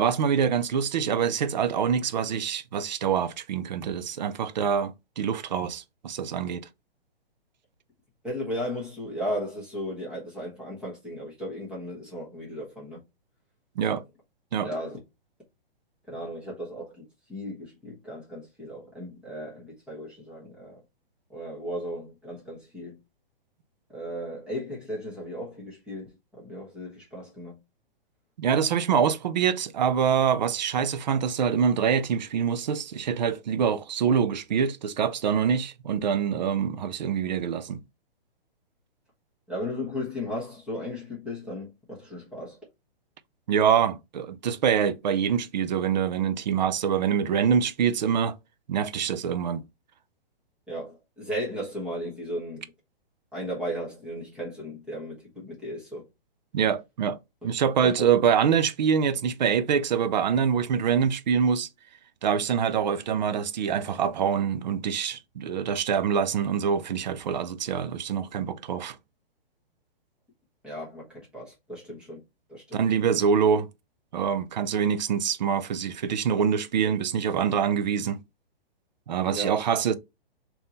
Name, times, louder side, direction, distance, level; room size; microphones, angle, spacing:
voice 1, 0.0-6.7 13.8-14.0 14.5-14.7 28.4-37.8 43.5-48.4 48.7-49.6 56.5-57.2 57.4-61.7 62.2-69.0 72.7-73.7 74.1-78.2 79.1-79.9, right 7 dB, 45° right, 0.5 m, -25 dB
voice 2, 8.2-13.0 13.9-14.0 14.6-15.0 16.1-20.8 21.3-23.0 23.9-27.6 39.5-42.6 50.7-52.7 53.3-56.0 57.8-58.1 70.6-72.2 72.5-72.8 79.3-79.5, equal, 5° right, 1.1 m, -35 dB
3.5 x 2.9 x 3.8 m
hypercardioid pair, 165°, 30 cm